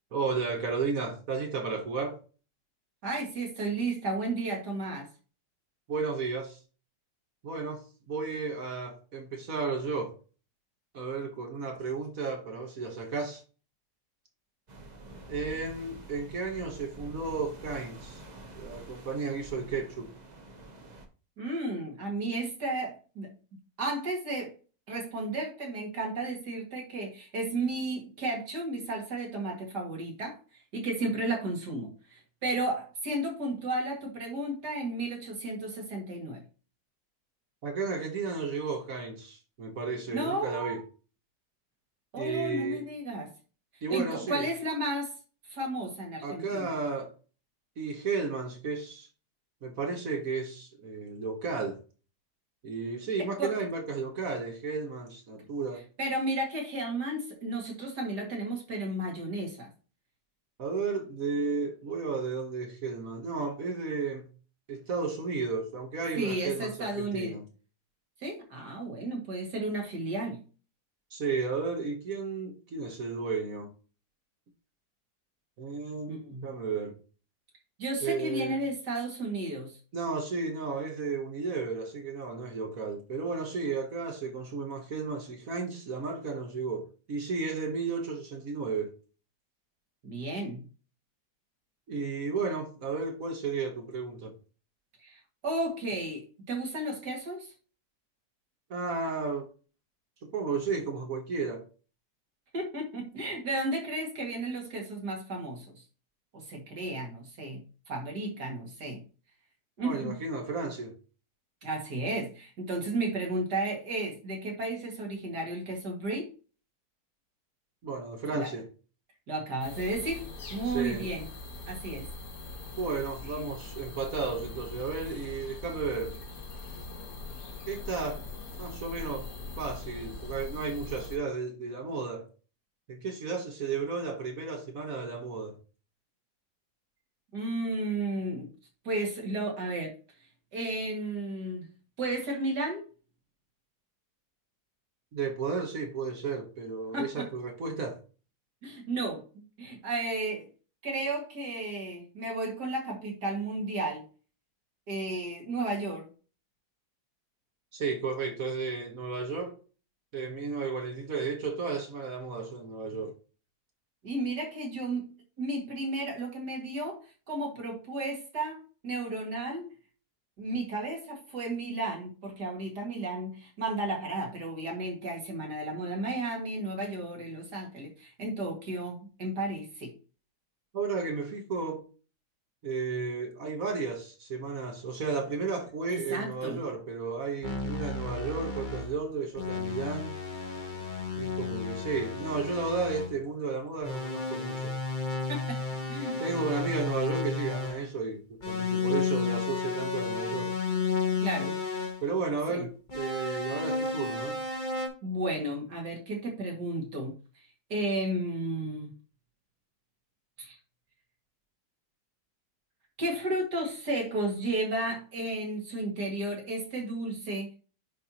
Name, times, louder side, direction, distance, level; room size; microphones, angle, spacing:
voice 1, 0.1-2.2 5.9-6.6 7.4-10.2 10.9-13.4 15.3-18.2 18.6-20.1 37.6-40.8 42.2-42.8 43.8-44.5 46.2-47.1 47.8-49.1 49.6-51.8 52.6-55.8 60.6-64.3 64.7-67.4 71.1-73.7 75.6-77.0 78.0-78.6 79.9-88.9 91.9-94.3 98.7-99.5 100.2-101.6 109.8-110.9 117.8-118.6 120.6-121.1 122.7-126.1 127.7-128.2 128.6-129.3 129.6-132.3 132.9-135.6 145.1-148.0 157.7-159.5 160.1-163.1 180.7-181.8 182.6-190.2 191.2-194.8 196.2-200.5 201.4-201.5 202.0-204.4, right 4 dB, 60° right, 1.5 m, -33 dB
voice 2, 3.0-5.1 21.4-23.3 23.8-24.5 24.9-30.4 30.7-36.4 40.1-40.8 42.1-43.3 43.9-45.1 45.5-46.7 53.2-53.5 56.0-59.7 66.2-67.3 68.2-70.4 76.1-76.5 77.8-79.8 90.0-90.6 95.0-97.5 102.5-105.8 106.3-107.6 107.9-109.0 109.8-110.2 111.6-116.3 118.3-118.5 119.3-120.2 120.5-121.2 121.7-122.1 123.4-123.5 137.3-138.5 138.8-139.9 140.5-141.7 142.0-142.8 146.9-147.3 148.6-149.2 149.6-150.5 150.8-154.0 154.9-156.1 164.0-165.1 165.4-167.0 167.3-169.7 170.4-179.9 185.9-186.6 195.3-195.6 195.9-196.2 201.2-201.5 202.5-202.6 205.0-207.4 207.7-208.9 210.4-210.6 213.0-217.5, right 2 dB, 85° right, 2.6 m, -33 dB
sound 1, 14.7-21.1, right 2 dB, 35° right, 0.9 m, -48 dB
sound 2, 119.6-131.2, left 2 dB, 85° left, 2.1 m, -42 dB
sound 3, 187.4-189.0 189.3-193.2 193.8-197.9 198.4-202.0 202.9-204.9, left 4 dB, 30° left, 1.3 m, -32 dB
9.9 x 4.4 x 2.9 m
omnidirectional pair, 1.7 m